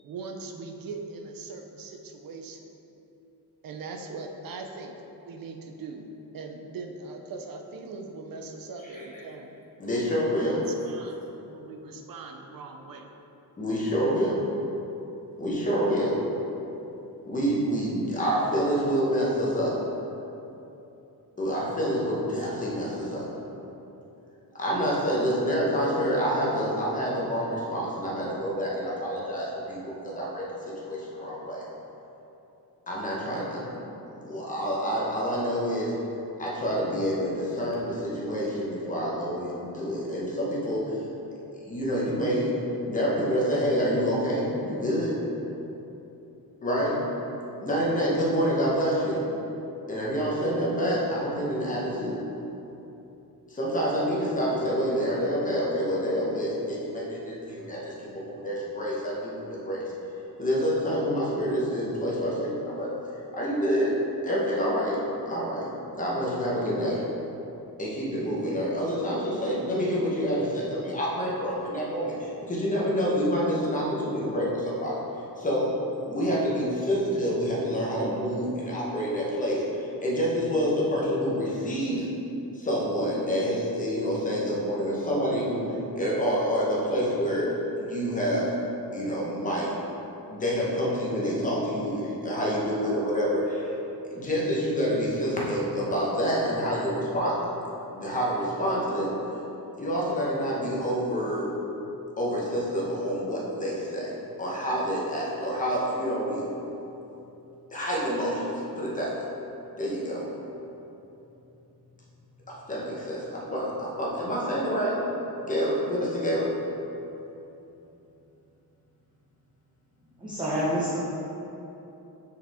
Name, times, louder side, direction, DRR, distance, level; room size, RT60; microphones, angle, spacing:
voice 1, 0.0-2.7 3.6-6.1 6.3-9.6 10.4-13.1, right 3 dB, 60° right, 4 dB, 0.6 m, -40 dB
voice 2, 9.8-10.6 13.6-14.4 15.4-16.1 17.2-19.8 21.4-23.3 24.6-30.5 30.8-31.6 32.9-35.9 36.4-41.0 41.6-42.5 42.9-45.1 46.6-47.0 47.5-49.2 49.9-52.2 53.5-59.8 60.4-62.9 63.3-63.9 64.2-65.0 65.3-65.7 66.0-67.0 67.8-75.0 75.4-75.7 76.0-82.1 82.5-87.5 87.8-88.5 88.9-89.7 90.3-93.7 94.1-97.6 97.9-99.1 99.8-101.5 102.2-104.1 104.4-106.4 107.7-109.3 109.8-110.3 112.7-115.0 115.4-116.5, equal, 20° left, -5 dB, 1.1 m, -27 dB
voice 3, 120.2-121.0, equal, 10° right, -8 dB, 0.7 m, -27 dB
6.0 x 4.8 x 3.6 m, 3.0 s
wide cardioid pair, 165°, 39 cm